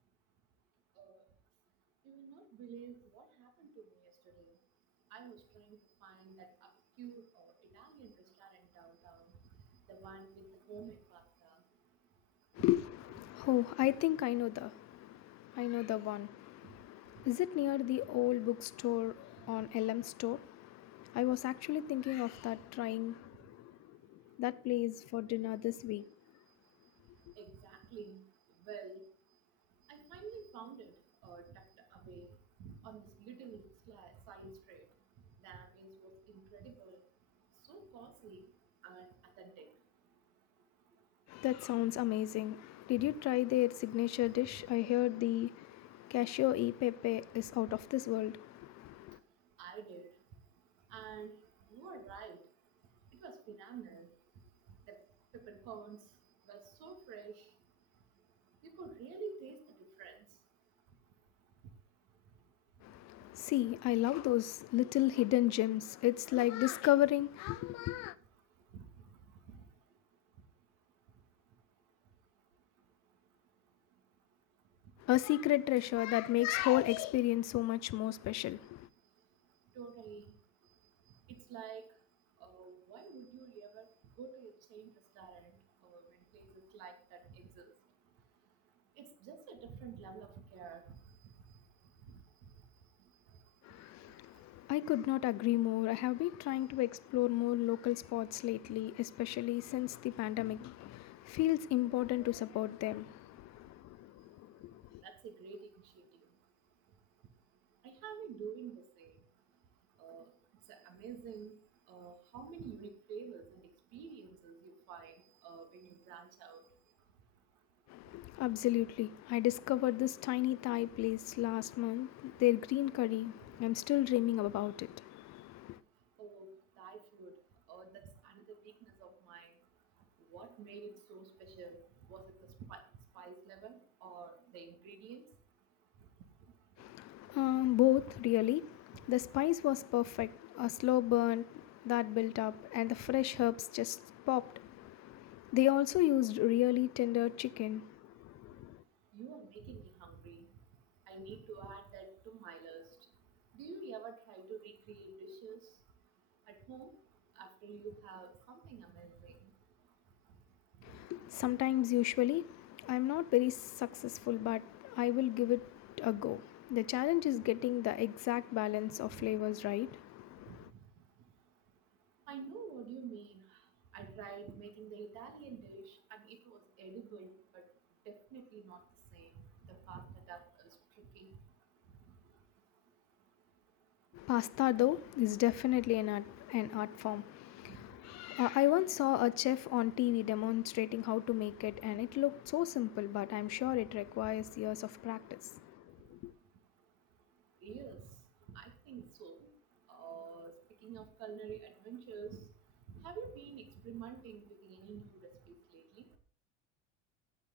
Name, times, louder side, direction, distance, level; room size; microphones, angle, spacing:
voice 1, 2.1-3.7 4.4-4.5 5.1-5.4 6.0-6.3 7.0-8.1 8.4-9.3 9.9-11.5 27.4-28.2 28.7-29.0 29.9-30.9 31.2-31.6 31.9-32.3 32.6-34.8 35.4-37.0 37.7-38.4 38.8-39.0 39.4-39.7 49.6-50.1 50.9-51.3 51.7-52.4 53.2-54.1 54.9-55.0 55.4-56.0 56.5-57.3 58.8-59.6 60.0-60.2 79.8-80.2 81.5-81.8 82.4-83.8 84.2-84.9 85.2-85.5 85.8-86.0 86.3-86.4 86.7-87.2 89.0-90.8 105.0-105.6 107.8-109.1 110.0-110.2 110.7-111.6 111.9-113.6 113.9-115.2 115.4-116.6 126.2-126.5 126.8-127.3 127.7-127.9 128.2-128.4 129.0-129.5 130.3-131.8 132.1-132.4 132.7-132.8 133.1-135.2 149.1-150.4 151.1-152.8 153.6-155.6 156.5-156.9 157.4-159.3 169.2-169.3 170.5-170.6 172.3-173.4 173.9-176.0 176.3-177.3 178.3-178.8 179.1-179.3 179.6-180.4 181.2-181.3 187.7-187.8 197.6-198.0 198.5-199.5 199.9-200.5 200.8-202.4 202.9-205.3 205.7-205.8, right 6 dB, 60° right, 2.5 m, -49 dB
voice 2, 12.6-23.4 24.4-26.0 41.3-49.2 62.8-68.1 75.0-78.8 93.7-103.7 104.0-104.1 104.6-105.0 117.9-125.8 136.8-140.3 140.5-147.9 148.2-148.8 160.8-170.5 184.1-187.7 188.0-195.6 196.2-196.3, left 16 dB, 45° left, 0.9 m, -33 dB
17.0 x 8.5 x 3.9 m
hypercardioid pair, 85°, 37 cm